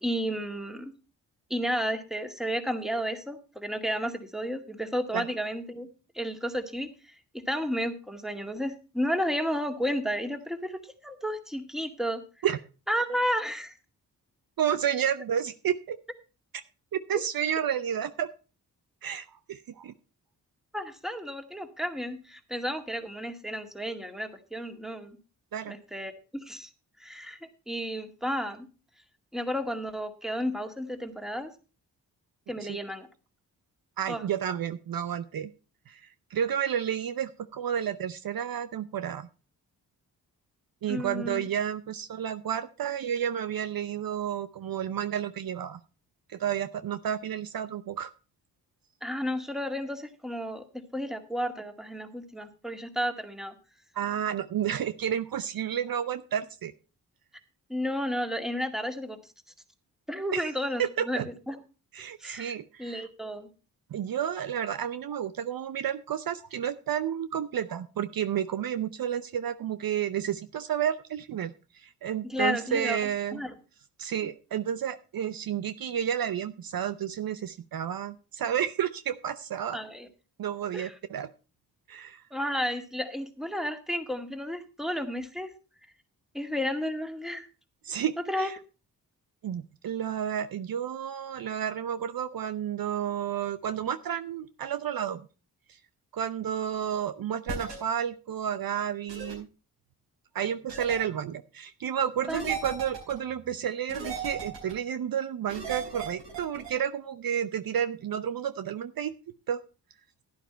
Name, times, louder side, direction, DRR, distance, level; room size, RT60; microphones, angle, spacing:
voice 1, 0.0-0.9 1.5-5.9 6.2-7.1 7.5-12.2 12.9-13.8 17.1-17.2 20.7-25.2 25.7-26.7 27.0-27.4 27.7-28.7 29.3-31.5 32.5-33.1 34.1-34.3 40.9-41.4 49.0-50.6 50.9-53.5 57.7-59.2 60.1-61.6 62.2-62.5 62.8-63.5 72.2-73.0 73.3-73.6 79.7-80.1 80.7-80.9 82.3-85.5 86.3-87.5 88.3-88.5 102.3-102.5, equal, ahead, 6 dB, 2.1 m, -32 dB
voice 2, 14.6-16.0 16.9-18.3 19.0-19.9 25.5-25.7 32.6-32.8 34.0-35.5 35.9-39.3 40.8-45.8 46.3-48.1 53.9-56.7 60.3-60.5 60.8-61.3 61.9-63.1 63.9-73.4 74.0-79.8 80.4-81.3 81.9-82.2 87.8-88.6 89.4-95.2 95.7-95.8 96.1-99.5 100.3-109.1 109.5-109.6, right 9 dB, 55° right, 12 dB, 0.7 m, -31 dB
sound 1, 97.5-97.8 99.1-99.3 100.7-101.0 102.3-103.1 103.9-104.7 105.5-106.7, right 5 dB, 85° right, 4.5 m, -36 dB
11.5 x 9.5 x 4.4 m, 0.33 s
supercardioid pair, 40°, 41 cm